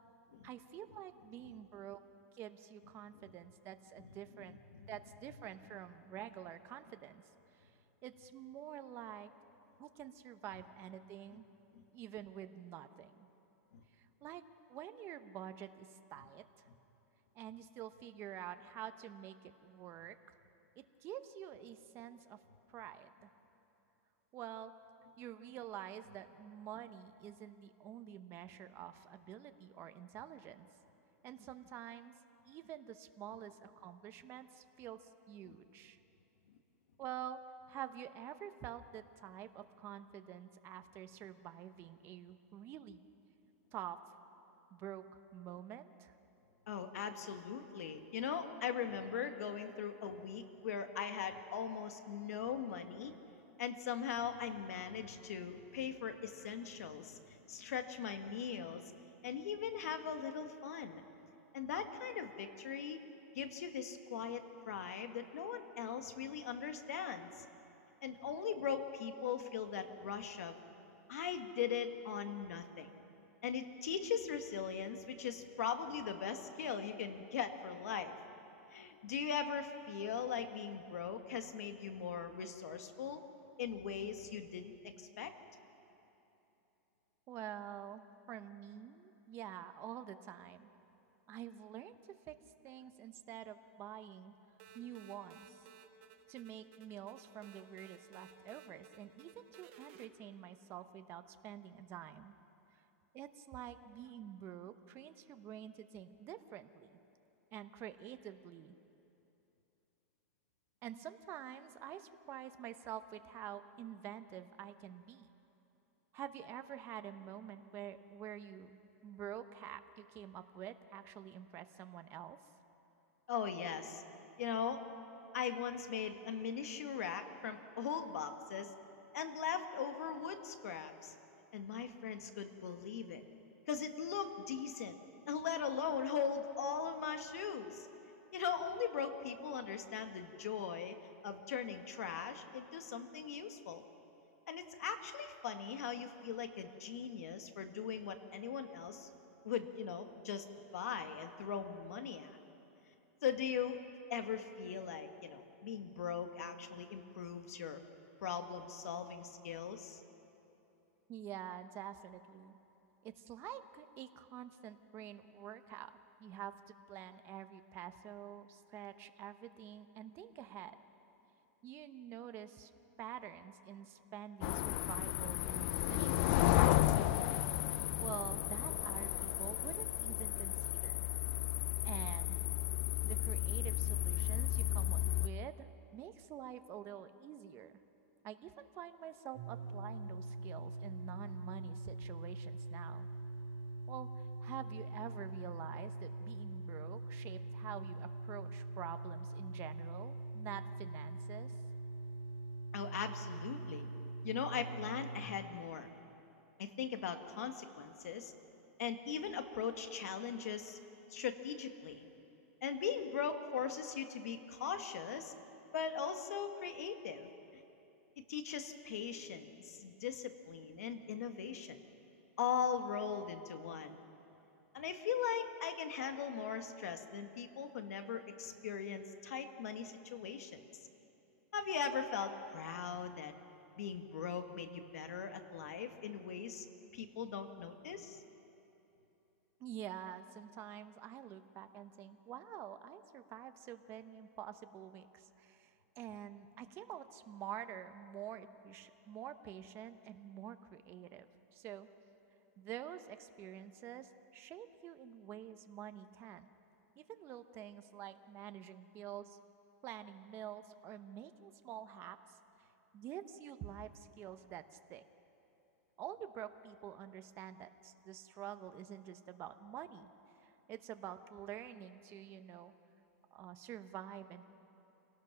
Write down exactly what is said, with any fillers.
I feel like being broke gives you confidence that's a different that's different from regular confidence. It's more like I can survive anything even with nothing. Like when your budget is tight and you still figure out how to make it work, it gives you a sense of pride. Well, you realize that money isn't the only measure of ability or intelligence. And sometimes, even the smallest accomplishments feels huge. Well, have you ever felt that type of confidence after surviving a really tough, broke moment? Oh, absolutely. You know, I remember going through a week where I had almost no money, and somehow I managed to pay for essentials, stretch my meals, and even have a little fun. And that kind of victory gives you this quiet pride that no one else really understands. And only broke people feel that rush of, I did it on nothing. And it teaches resilience, which is probably the best skill you can get for life. Do you ever feel like being broke has made you more resourceful in ways you didn't expect? Well, for me, yeah, all the time. I've learned to fix things instead of buying new ones, to make meals from the weirdest leftovers, and even to entertain myself without spending a dime. It's like being broke trains your brain to think differently and creatively. And sometimes I surprise myself with how inventive I can be. Have you ever had a moment where, where you broke hack you came up with actually impressed someone else? Oh, yes. You know, I once made a mini shoe rack from old boxes and leftover wood scraps. And my friends couldn't believe it because it looked decent, and let alone hold all of my shoes. You know, only broke people understand the joy of turning trash into something useful. And it's actually funny how you feel like a genius for doing what anyone else would, you know, just buy and throw money at. So do you ever feel like, you know, being broke actually improves your problem solving skills? Yeah, definitely. It's like a constant brain workout. You have to plan every peso, stretch everything, and think ahead. You notice patterns in spending, survival, and decision making. Well, that other people wouldn't even consider. And the creative solutions you come up with makes life a little easier. I even find myself applying those skills in non-money situations now. Well, have you ever realized that being broke shaped how you approach problems in general, not finances? Oh, absolutely. You know, I plan ahead more. I think about consequences and even approach challenges strategically. And being broke forces you to be cautious, but also creative. It teaches patience, discipline, and innovation, all rolled into one. And I feel like I can handle more stress than people who never experience tight money situations. Have you ever felt proud that being broke made you better at life in ways people don't notice? Yeah, sometimes I look back and think, wow, I survived so many impossible weeks. And I came out smarter, more effic- more patient, and more creative. So those experiences shape you in ways money can. Even little things like managing bills, planning meals, or making small hacks gives you life skills that stick. Only broke people understand that s- the struggle isn't just about money. It's about learning to, you know, uh, survive and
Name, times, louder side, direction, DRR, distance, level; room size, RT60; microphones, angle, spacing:
voice 1, 0.4-2.0 2.3-4.5 4.9-7.2 7.5-9.3 9.8-11.5 11.9-13.3 13.9-14.4 14.7-16.6 17.3-20.4 20.8-22.4 22.7-23.3 24.3-24.7 25.2-30.7 31.2-32.1 32.4-36.0 37.0-37.4 37.7-43.0 43.7-44.0 44.7-46.1 87.3-90.7 91.3-92.4 92.6-94.3 94.7-95.7 96.3-102.3 102.7-102.8 103.1-107.0 107.5-108.7 110.8-115.3 116.1-122.4 161.1-162.6 163.0-165.9 166.2-170.8 171.6-172.7 173.0-176.4 178.0-181.1 181.8-182.5 183.0-187.7 188.2-193.1 193.9-201.6 239.6-251.9 252.6-256.5 257.0-259.4 259.8-262.4 262.9-265.0 266.0-270.1 270.4-272.7 273.3-274.4, right 11 dB, 30° right, 10 dB, 0.9 m, -48 dB
voice 2, 46.7-53.1 53.6-58.8 59.2-61.0 61.5-63.0 63.4-67.4 68.0-70.6 71.1-72.9 73.4-78.2 78.7-83.2 83.6-85.3 123.3-124.0 124.4-124.8 125.3-128.7 129.1-131.2 131.5-133.2 133.7-135.0 135.3-137.9 138.3-141.0 141.2-143.8 144.5-149.1 149.4-150.5 150.7-152.4 153.2-153.8 154.1-157.8 158.2-160.0 202.7-203.9 204.2-205.9 206.6-208.3 208.8-210.8 211.1-212.1 212.6-215.3 215.7-217.3 218.3-221.8 222.4-224.0 224.7-230.5 231.5-233.3 233.8-236.7 236.9-238.2, left 8 dB, 80° left, 7 dB, 1.7 m, -40 dB
sound 1, 94.6-100.1, right 7 dB, 45° right, 1.5 m, -58 dB
sound 2, 174.4-185.3, left 14 dB, 50° left, 0.6 m, -33 dB
sound 3, 189.3-205.2, right 2 dB, 75° right, 2.8 m, -43 dB
28.0 x 18.0 x 5.9 m, 3.0 s
supercardioid pair, 150°, 8 cm